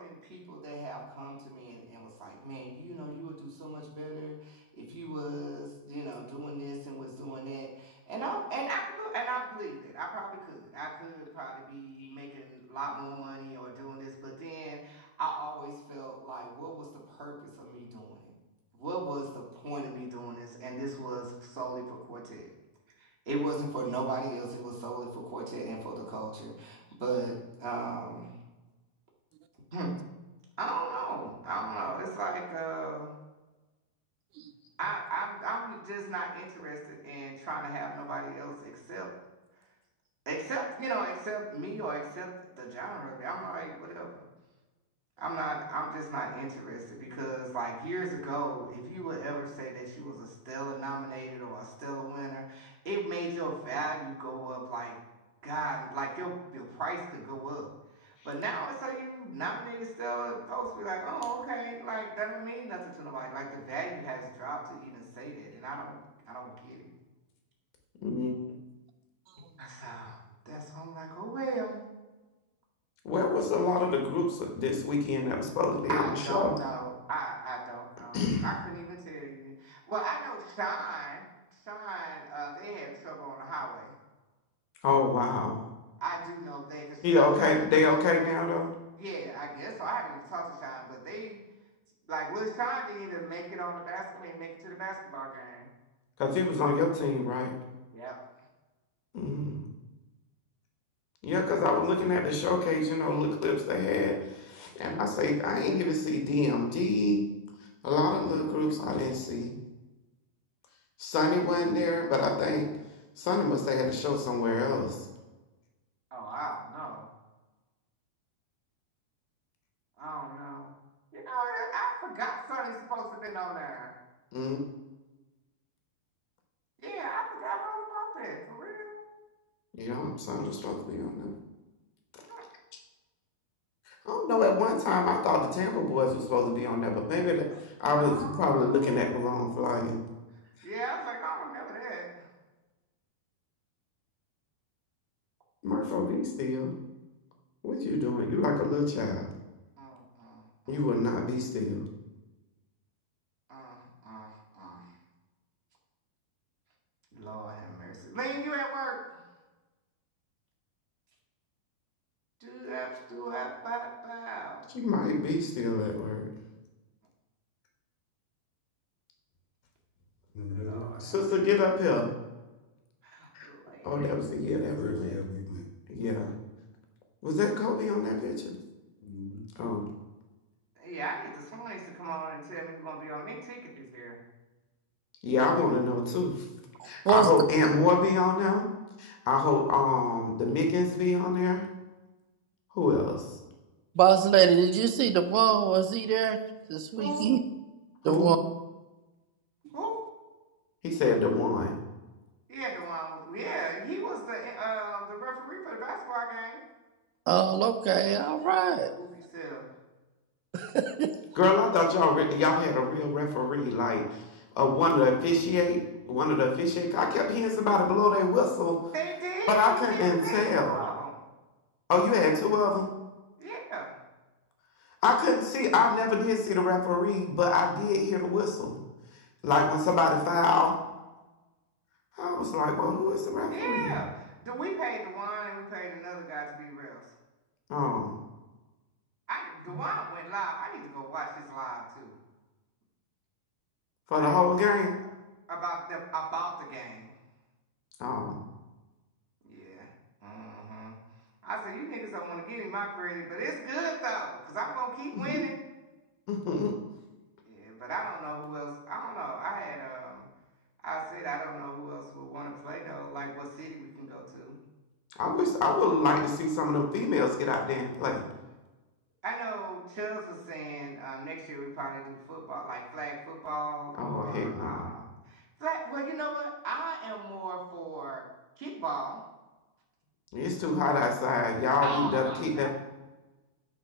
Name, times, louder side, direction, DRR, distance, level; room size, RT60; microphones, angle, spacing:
voice 1, 0.0-18.3 18.8-22.5 23.0-28.3 29.7-29.9 30.6-33.1 34.8-39.1 40.2-42.3 42.6-44.2 45.2-55.0 55.4-57.7 58.0-66.0 66.3-66.9 69.6-70.2 70.4-71.8 75.9-81.2 81.5-83.9 86.0-88.2 89.0-91.4 92.1-95.7 97.9-98.1 108.3-108.5 111.4-111.7 116.1-117.0 120.0-120.7 121.1-123.9 126.8-129.0 132.3-132.4 137.8-139.2 140.6-142.3 149.8-150.9 153.5-154.9 157.1-159.0 162.4-164.7 170.5-171.4 173.0-174.1 180.8-184.2 197.0-197.3 199.7-200.0 202.5-206.6 209.0-209.7 215.3-215.4 218.9-221.1 223.4-224.0 232.7-232.8 233.4-237.0 239.3-242.1 244.2-244.6 245.5-247.1 249.4-249.9 250.2-251.0 251.4-255.6 257.5-260.3 260.8-264.6 269.2-278.2 278.6-279.2 281.8-282.7, right 3 dB, 55° right, -2 dB, 0.6 m, -37 dB
voice 2, 68.0-68.3 73.1-76.5 78.1-78.5 84.8-85.6 87.0-88.7 96.2-97.5 99.1-99.6 101.2-107.2 107.8-109.6 111.0-112.7 113.2-115.0 124.3-124.6 129.8-131.3 133.9-140.0 145.6-146.7 147.6-149.3 150.7-151.9 164.7-166.2 170.4-172.1 173.3-173.5 173.8-175.6 175.9-176.3 177.2-178.6 179.1-179.9 185.2-186.5 186.8-188.7 189.0-191.6 192.7-193.4 198.1-198.3 200.8-201.7 211.4-214.2 214.6-215.8 216.1-218.9 219.5-220.7 221.9-222.9 225.0-228.8 229.4-230.8 232.2-233.9 237.7-238.1 244.1-244.9 248.0-248.4 255.1-255.4 256.3-256.8 265.2-268.2 274.0-274.9 280.3-282.7, left 4 dB, 70° left, 3 dB, 3.0 m, -27 dB
voice 3, 186.8-187.3 194.0-196.4 196.7-197.4 198.1-198.4 207.3-208.9 210.5-211.1, right 10 dB, 80° right, 8 dB, 2.0 m, -24 dB
9.5 x 6.2 x 5.8 m, 1.1 s
omnidirectional pair, 4.7 m